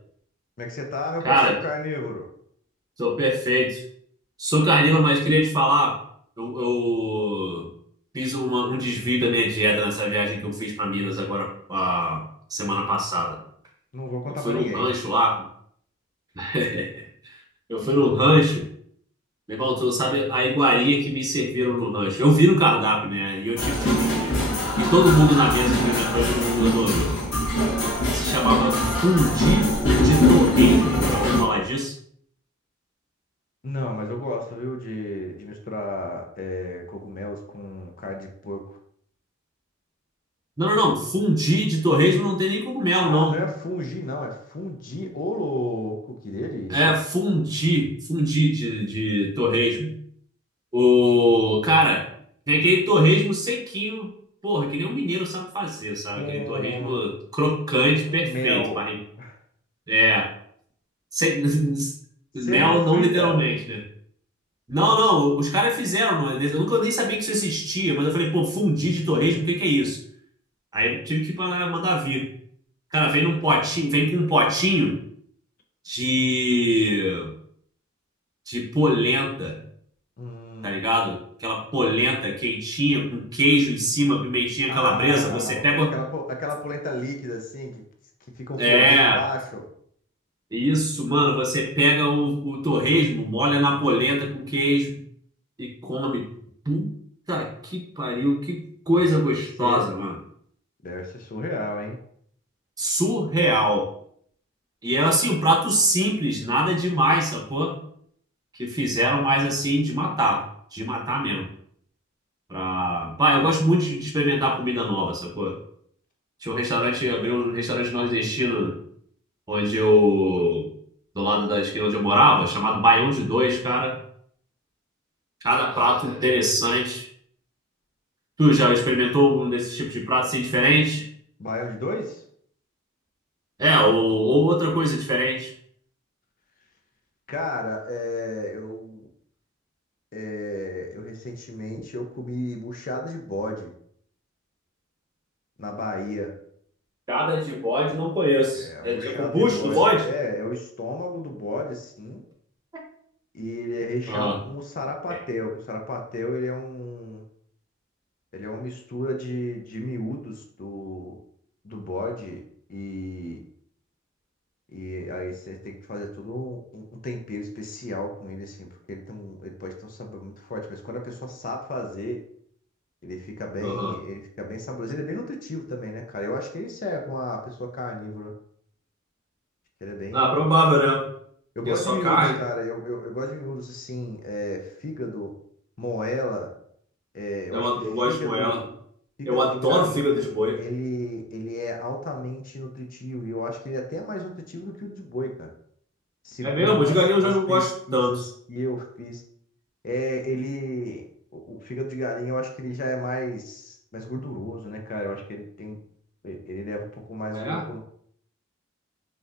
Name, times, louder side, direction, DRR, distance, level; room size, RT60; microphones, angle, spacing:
voice 1, 0.6-2.3 13.9-14.9 33.6-38.6 43.0-46.0 46.2-47.0 56.1-57.1 58.1-58.8 59.2-59.4 62.4-63.4 80.2-80.8 84.7-85.6 85.9-87.8 88.4-89.6 98.9-99.9 100.8-102.0 131.4-132.2 137.3-139.1 140.1-143.7 145.6-146.3 148.5-152.2 153.3-157.2 158.3-161.2 161.6-162.4 162.7-163.4 164.7-172.2 173.0-178.3 179.8-180.4 181.6-185.3 185.8-186.5 187.1-187.7 188.1-188.7 189.2-190.2 190.6-195.5 196.2-199.2 199.8-201.0 201.3-205.8 206.2-207.8, left 1 dB, 45° left, 3 dB, 0.5 m, -32 dB
voice 2, 1.2-1.5 3.0-3.8 4.4-6.0 6.4-7.7 8.1-12.2 12.5-13.4 14.4-15.4 16.4-17.0 17.7-18.6 19.5-24.3 24.8-27.1 28.1-29.7 30.0-31.9 40.6-43.4 46.7-49.9 50.7-52.1 52.5-54.1 54.4-59.0 59.9-60.3 61.1-61.9 62.3-63.8 64.7-70.0 70.7-72.3 72.9-75.0 75.8-77.3 78.5-79.6 80.6-85.9 88.6-89.2 90.5-95.0 95.6-96.2 96.7-96.9 97.3-98.6 98.9-100.1 102.8-103.9 104.8-107.7 108.6-110.4 110.7-111.5 112.5-115.6 116.4-118.7 119.5-120.7 121.1-124.0 125.4-127.1 128.4-131.0 133.6-135.5 147.1-150.0 154.1-154.4 173.6-174.0 180.1-181.0 181.7-182.4 187.5-188.6 189.3-190.6 196.4-198.1 207.3-207.6, equal, 20° right, 1 dB, 0.8 m, -22 dB
sound 1, 23.6-31.4, left 1 dB, 75° left, 1.6 m, -21 dB
5.4 x 2.7 x 2.5 m, 0.62 s
head